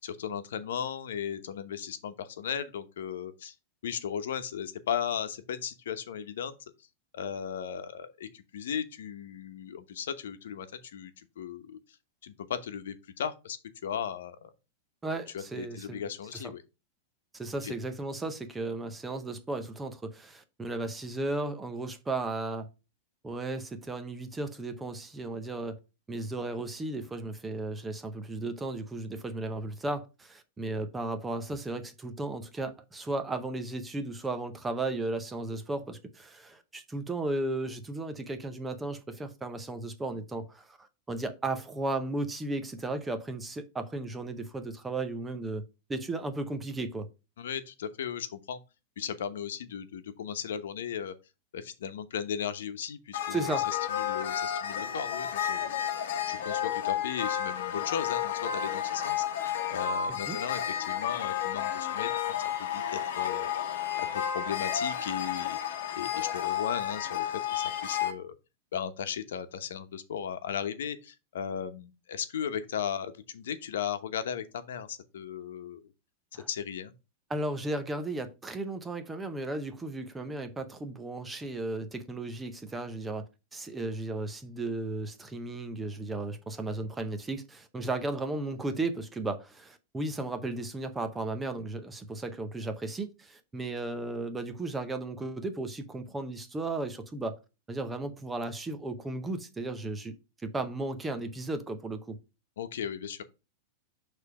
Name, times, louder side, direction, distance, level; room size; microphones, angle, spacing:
voice 1, 0.0-3.5 3.8-6.6 7.1-11.1 11.4-11.8 12.2-13.6 13.8-14.5 15.3-16.6 17.6-17.7 47.4-48.6 49.0-51.1 51.5-53.5 53.9-55.7 56.3-59.2 59.7-63.5 64.0-67.3 67.5-68.3 68.7-75.8 76.3-76.9 102.6-103.2, left 8 dB, 90° left, 0.9 m, -36 dB
voice 2, 15.0-16.0 16.3-16.4 17.3-22.7 23.2-25.8 26.1-45.6 45.9-47.1 53.3-53.7 60.3-60.4 76.3-76.5 77.3-97.4 97.7-100.2 100.4-102.2, right 2 dB, 10° right, 0.6 m, -35 dB
sound 1, 53.1-68.1, left 10 dB, 65° left, 1.1 m, -31 dB
6.6 x 3.3 x 4.8 m
supercardioid pair, 175°, 0 cm